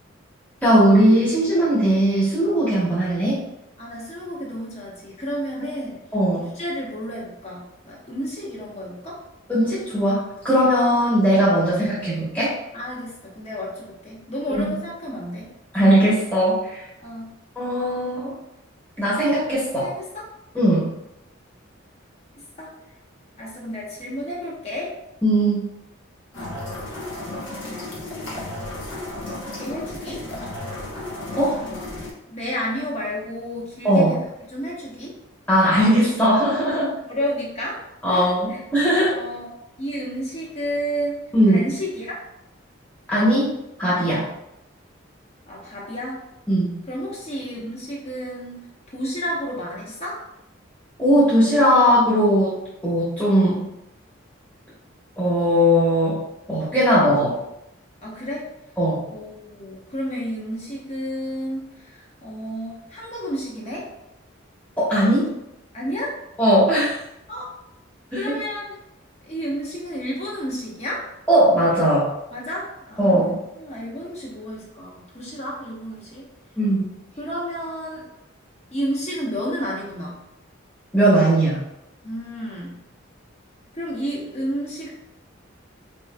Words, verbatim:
야, 우리 심심한데 스무고개 한번 할래? 아, 나 스무고개 너무 좋아하지. 그러면은 어, 주제를 뭘로 해볼까? 막 음식 이런 거 해볼까? 음식 좋아. 그러면 내가 먼저 생각해 볼게. 아, 알겠어. 그럼 내가 맞춰볼게. 너무 어려운 거 응, 생각하면 안 돼. 알겠어. 어, 어, 나 생각했어. 생각했어? 응, 했어? 알았어. 그럼 내가 질문해볼게. 음, 질문해주기? 어? 네, 아니요 말고 길게 어, 대답 좀 해주기. 아, 알겠어. 어려우니까. 어, 어, 이 음식은 음, 간식이야? 아니, 밥이야. 아, 밥이야? 음, 그럼 혹시 이 음식은 도시락으로 많이 싸? 오, 도시락으로, 어, 좀, 어, 어, 꽤나 먹어. 아, 그래? 어, 오, 그러면 이 음식은 어, 한국 음식이네? 어, 아니? 아니야? 어, 그러면 이 음식은 일본 음식이야? 어, 맞아. 맞아? 아, 어, 음, 일본 음식 뭐가 있을까? 도시락? 일본 음식? 음, 그러면 이 음식은 면은 아니구나. 면 아니야. 음, 그럼 이 음식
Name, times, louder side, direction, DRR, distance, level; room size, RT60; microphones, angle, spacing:
voice 1, 0.6-3.4 6.1-6.5 9.5-10.2 10.4-12.5 14.5-14.7 15.7-16.8 17.6-18.3 19.0-19.9 20.5-20.9 25.2-25.6 31.3-31.5 33.8-34.1 35.5-36.9 38.0-39.2 41.3-41.6 43.1-43.5 43.8-44.2 46.5-46.8 51.0-52.5 52.8-53.6 55.2-56.2 56.5-57.3 58.8-59.0 64.8-65.3 66.4-66.9 68.1-68.2 71.3-72.1 73.0-73.3 76.6-76.8 80.9-81.6, equal, 10° left, -10 dB, 1.0 m, -18 dB
voice 2, 3.8-6.0 6.5-9.2 12.7-15.5 17.0-17.3 19.8-20.2 22.3-22.7 23.4-24.9 29.6-30.3 32.3-34.2 34.5-35.2 37.1-37.8 38.1-38.6 39.1-39.5 39.8-41.2 41.5-42.2 45.5-46.2 46.9-48.6 48.9-50.2 58.0-58.5 59.1-63.9 65.7-66.2 67.3-67.5 68.2-68.8 69.2-71.1 72.3-76.3 77.2-78.1 78.7-80.2 82.0-82.8 83.7-84.9, equal, 30° left, -4 dB, 0.9 m, -31 dB
sound 1, 26.3-32.1, left 1 dB, 70° left, 1.0 m, -33 dB
4.4 x 3.0 x 2.2 m, 0.86 s
head